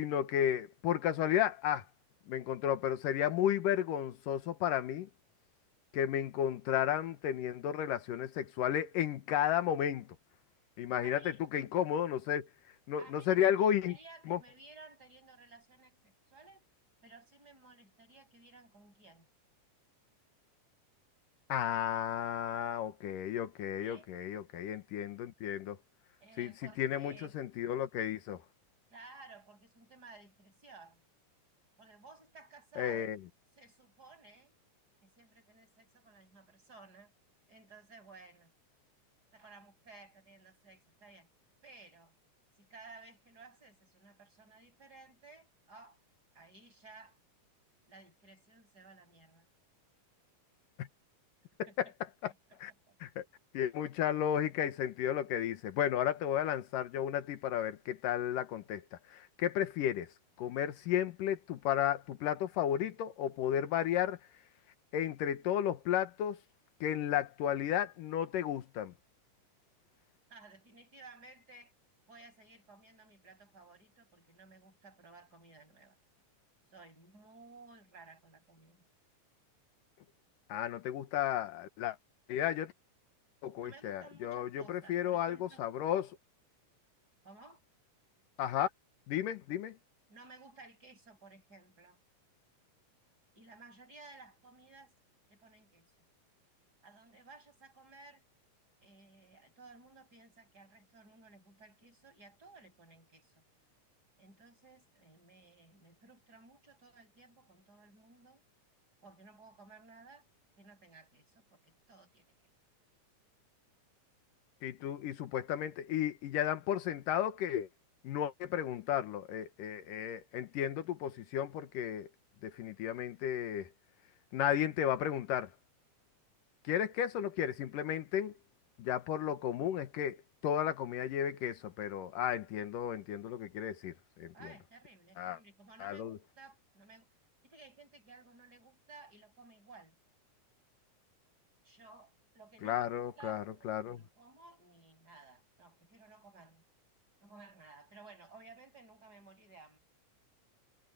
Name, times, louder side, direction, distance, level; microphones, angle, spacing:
voice 1, 0.0-1.8 2.3-5.1 5.9-10.1 10.8-12.5 12.9-14.0 14.3-14.4 21.5-25.8 26.4-28.4 32.8-33.2 50.8-50.9 51.8-51.9 52.2-52.3 52.6-52.7 53.0-53.2 53.5-58.8 59.1-60.1 60.4-64.2 64.9-66.4 66.8-68.9 80.5-82.0 82.3-82.7 83.4-86.1 88.4-88.7 89.1-89.8 114.6-117.7 118.0-122.1 122.4-123.7 124.3-125.5 126.7-128.3 128.8-130.2 130.4-134.3 135.2-135.4 135.8-136.2 142.6-144.0, left 10 dB, 90° left, 2.9 m, -33 dB
voice 2, 11.0-11.4 13.0-16.6 17.0-19.3 23.8-24.1 26.2-27.4 28.9-31.0 31.8-33.1 33.6-34.5 35.0-37.1 37.5-38.5 39.3-41.3 41.6-42.1 42.6-46.0 46.3-47.2 47.9-49.5 51.7-51.9 52.5-52.6 52.9-53.0 70.3-71.7 72.1-76.0 76.7-78.8 83.5-85.6 87.2-87.6 90.1-92.0 93.3-94.9 95.3-96.1 96.8-98.2 98.8-103.4 104.2-108.4 109.0-110.2 110.6-112.3 134.3-137.1 137.4-140.0 141.6-146.6 147.2-149.8, right 3 dB, 25° right, 8.3 m, -57 dB
omnidirectional pair, 3.7 m